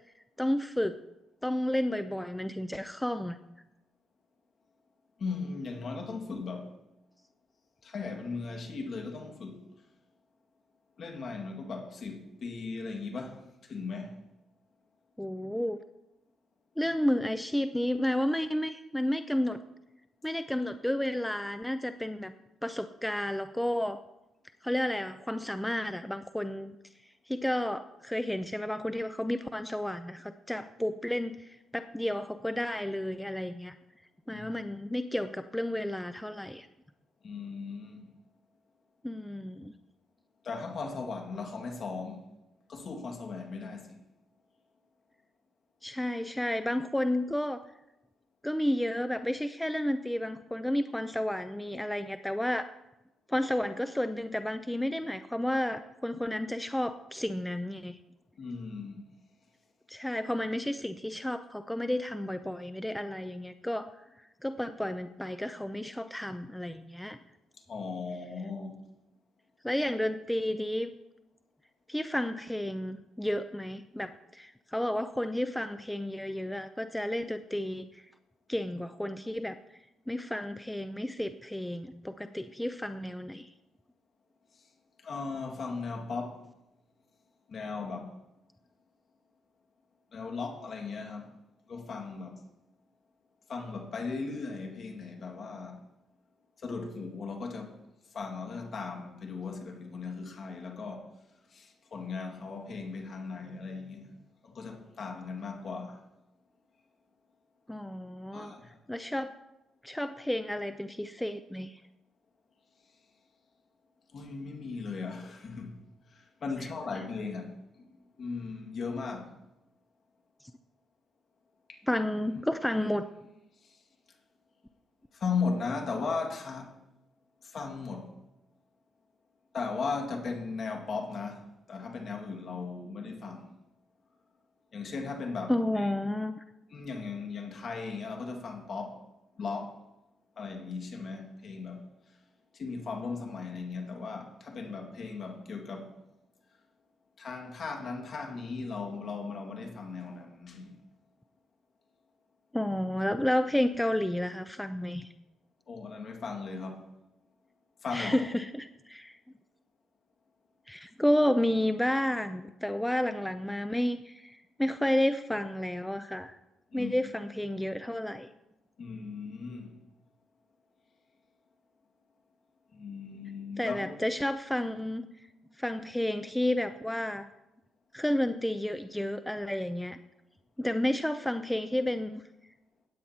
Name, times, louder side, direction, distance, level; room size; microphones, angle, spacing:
voice 1, 0.4-1.0 1.4-3.4 15.2-15.8 16.8-19.6 20.2-22.3 22.6-24.0 24.6-26.8 27.3-33.8 34.3-36.7 39.0-39.7 45.8-47.6 48.4-52.7 53.3-58.0 59.9-63.9 64.2-67.2 69.6-70.9 71.9-78.0 78.5-79.6 80.1-83.5 107.7-108.5 108.9-109.3 109.8-111.8 121.9-123.1 135.5-136.4 152.5-155.1 157.9-159.2 160.7-166.4 166.7-168.3 173.6-175.1 175.6-177.3 177.9-180.0 180.6-182.2, left 1 dB, 5° left, 0.5 m, -31 dB
voice 2, 5.2-6.8 7.8-9.7 11.0-14.2 34.3-34.5 37.2-38.1 40.4-42.3 42.7-44.0 58.4-59.1 67.7-68.8 84.5-84.6 85.0-86.5 87.5-88.2 90.1-91.3 91.7-92.4 93.5-95.8 96.6-97.8 98.1-101.1 101.5-104.1 104.4-106.0 108.3-108.8 114.1-115.8 116.1-117.9 118.2-119.4 121.7-121.8 123.6-123.8 125.1-126.8 127.4-128.2 129.5-133.5 134.7-135.9 136.7-139.0 139.4-139.8 140.4-141.9 142.5-146.0 147.2-150.8 155.7-156.9 157.8-158.3 166.7-166.9 168.8-169.8 172.7-174.0, left 4 dB, 50° left, 1.9 m, -37 dB
16.0 x 9.3 x 2.9 m
cardioid pair, 90°, 0 cm